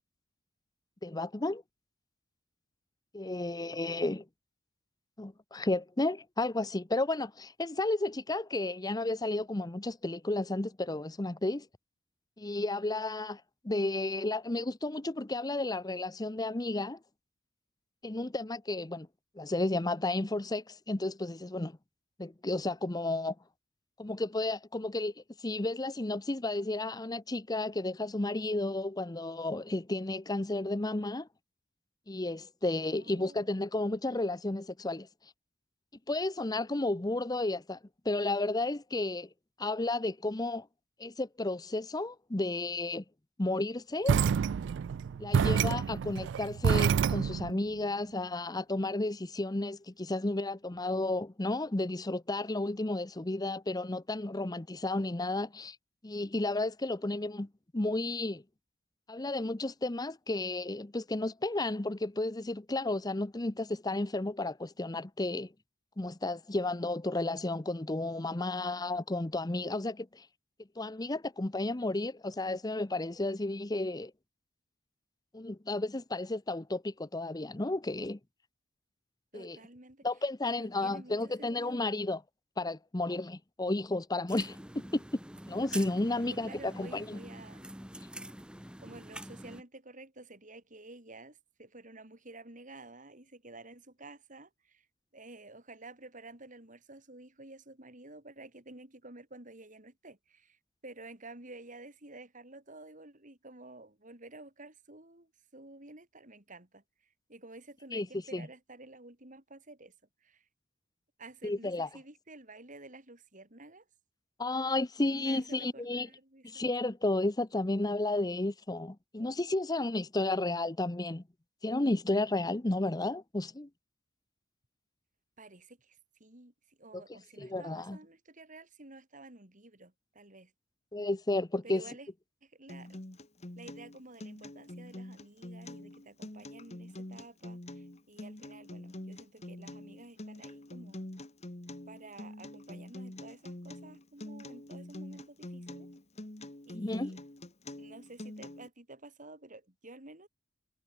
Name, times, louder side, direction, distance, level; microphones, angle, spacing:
voice 1, 1.0-1.6 3.1-4.2 5.2-11.7 12.4-17.0 18.0-19.1 19.4-21.8 22.2-23.3 24.0-25.1 25.4-31.3 32.1-35.1 36.1-37.8 38.0-39.3 39.6-40.7 41.0-43.0 43.4-44.2 45.2-55.8 56.0-57.5 57.7-58.4 59.1-65.5 66.0-70.3 70.8-74.1 75.3-78.2 79.3-79.6 80.0-82.2 82.6-85.1 85.5-87.2 107.9-108.1 108.3-108.5 111.4-111.9 114.4-116.1 116.4-121.2 121.6-123.7 126.9-127.0 127.4-128.0 130.9-131.8 146.7-147.1, left 2 dB, 20° left, 0.8 m, -32 dB
voice 2, 32.9-33.5 79.3-80.1 80.4-81.8 86.2-87.7 88.8-94.9 95.1-106.8 107.3-109.9 110.2-110.5 111.2-113.8 115.1-116.5 125.4-130.5 131.6-132.1 132.4-133.0 133.6-141.0 141.9-145.9 146.7-147.2 147.8-150.3, right 2 dB, 40° right, 4.7 m, -51 dB
sound 1, 44.1-47.6, right 7 dB, 65° right, 0.3 m, -28 dB
sound 2, 84.3-89.6, right 1 dB, 5° right, 5.5 m, -45 dB
Acoustic guitar, 132.7-148.7, left 1 dB, 35° left, 1.7 m, -45 dB
head